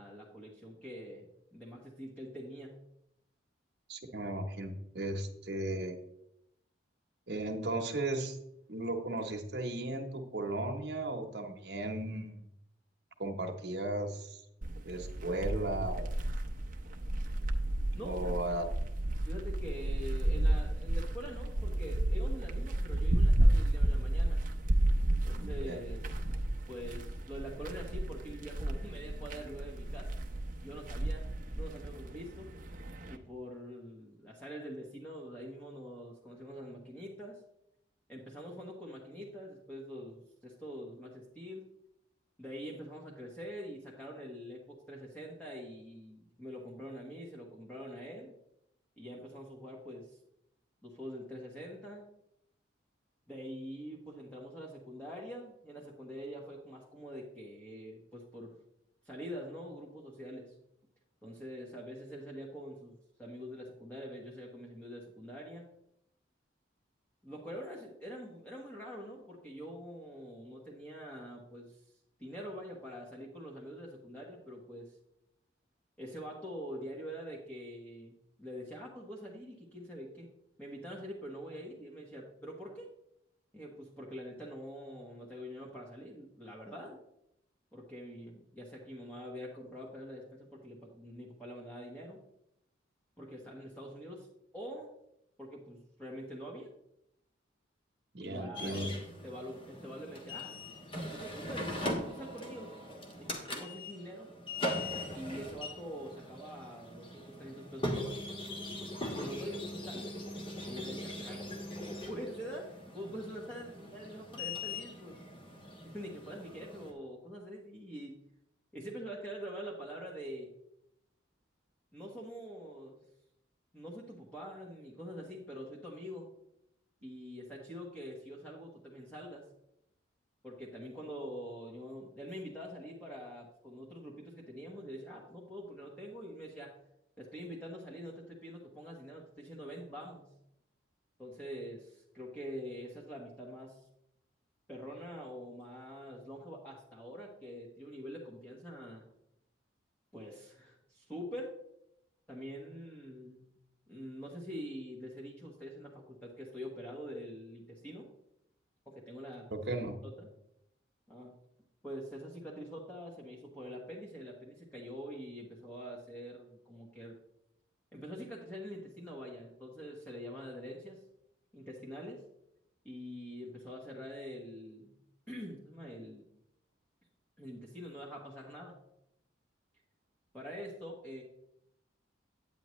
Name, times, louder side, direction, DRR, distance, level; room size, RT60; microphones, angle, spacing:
voice 1, 0.0-2.8 17.9-18.5 19.2-24.4 24.7-24.8 25.2-26.4 26.7-30.1 30.6-31.3 31.5-32.5 33.1-37.4 38.1-41.6 42.4-48.3 49.0-50.2 50.8-52.1 53.3-58.6 59.0-60.5 61.2-62.9 63.2-65.6 67.2-71.8 72.2-75.0 76.0-80.3 80.6-82.9 83.5-87.0 87.7-92.2 93.2-94.3 94.5-94.9 95.4-96.7 98.2-99.0 99.2-100.5 101.0-101.7 102.1-102.7 103.2-104.3 105.1-108.2 109.2-110.1 110.6-115.2 115.8-118.2 118.7-120.5 121.9-123.0 123.7-126.3 127.0-129.5 130.4-136.7 137.2-140.3 141.2-143.8 144.7-149.0 150.1-151.6 152.3-153.5 153.9-158.1 158.9-159.5 160.0-160.3 161.1-161.3 161.8-167.2 167.9-171.0 171.5-172.2 172.8-175.0 175.3-176.3 177.4-178.8 180.3-181.2, equal, 5° left, -3 dB, 1.2 m, -45 dB
voice 2, 3.9-6.0 7.3-8.4 8.7-12.5 13.2-14.4 14.8-16.1 18.0-18.7 25.4-25.8 98.1-98.9 159.5-159.9, right 1 dB, 60° right, 3 dB, 1.1 m, -36 dB
sound 1, 14.6-33.2, right 1 dB, 45° right, 0.7 m, -32 dB
vending machine, 98.5-116.9, left 1 dB, 25° left, 1.3 m, -41 dB
9.3 x 8.9 x 3.1 m, 0.80 s
head